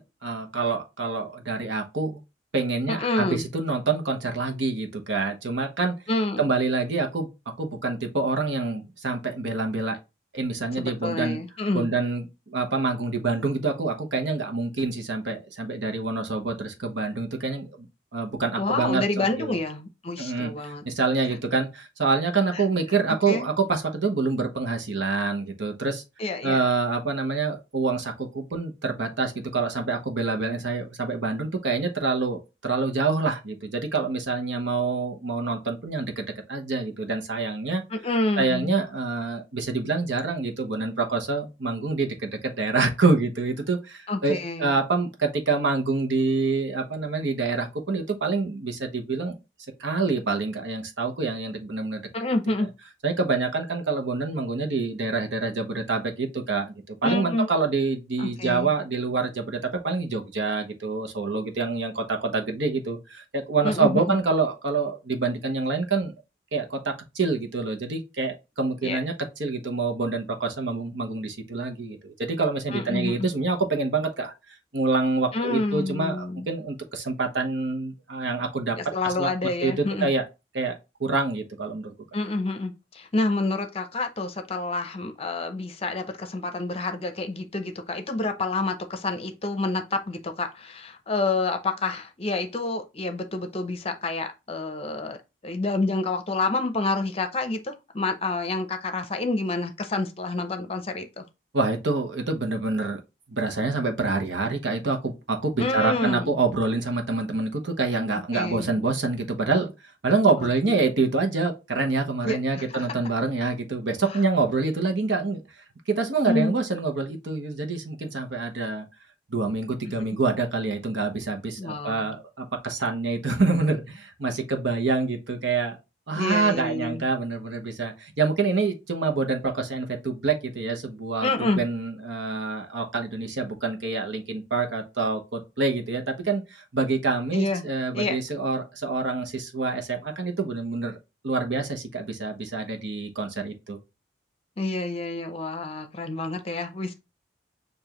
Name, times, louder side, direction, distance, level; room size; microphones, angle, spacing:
voice 1, 0.0-2.2 2.5-5.9 6.4-7.3 7.6-10.0 10.3-11.4 11.7-17.9 18.1-19.6 20.2-26.0 26.4-37.8 38.4-49.4 49.8-52.0 53.0-66.1 66.5-69.1 69.4-74.3 74.7-78.8 79.0-79.3 79.6-80.2 80.5-81.9 101.5-103.0 103.3-109.7 110.0-115.4 116.0-118.9 119.3-125.8 126.1-141.0 141.2-143.8, right 3 dB, 80° right, 1.0 m, -26 dB
voice 2, 2.9-3.4 6.1-6.4 10.8-11.9 18.6-20.8 22.5-22.6 23.3-23.5 26.2-26.6 37.9-38.7 44.1-44.8 52.1-52.7 57.0-57.5 58.2-58.7 63.6-64.2 68.8-69.0 72.7-73.3 75.3-76.5 78.8-80.1 82.1-95.2 95.4-101.2 105.6-106.4 108.3-108.8 110.4-110.5 112.2-112.9 114.1-114.2 116.3-116.5 120.0-120.2 121.6-122.1 126.1-127.1 131.2-131.6 137.3-137.7 137.9-138.2 144.6-146.9, left 2 dB, 30° left, 0.6 m, -28 dB
6.9 x 2.6 x 2.9 m
head